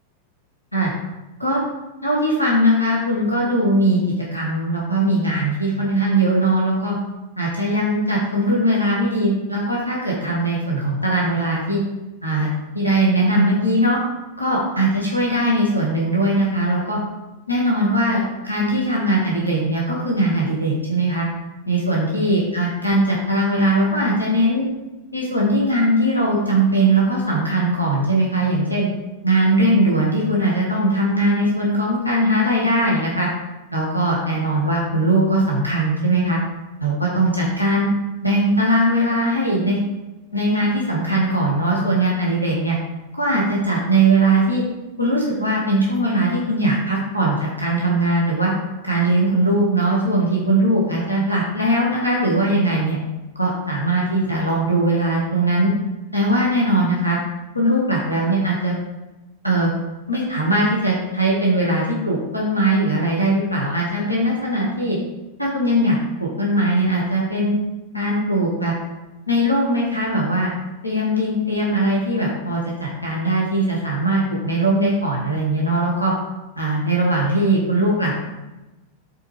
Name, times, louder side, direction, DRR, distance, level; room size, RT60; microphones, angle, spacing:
voice 1, 2.0-4.0 4.3-6.9 7.4-11.8 12.2-14.0 14.4-17.0 17.5-21.3 21.7-24.6 25.1-28.9 29.2-33.3 33.7-36.4 36.8-37.9 38.2-39.8 40.3-42.8 43.2-44.6 45.0-48.5 48.8-53.0 53.4-55.7 56.1-57.2 57.5-58.8 59.4-59.7 60.1-65.0 65.4-67.6 67.9-68.7 69.3-70.5 70.8-76.1 76.6-78.2, right 1 dB, 90° left, -5 dB, 1.3 m, -20 dB
7.7 x 4.0 x 3.2 m, 1.1 s
figure-of-eight pair, 90°, 0 cm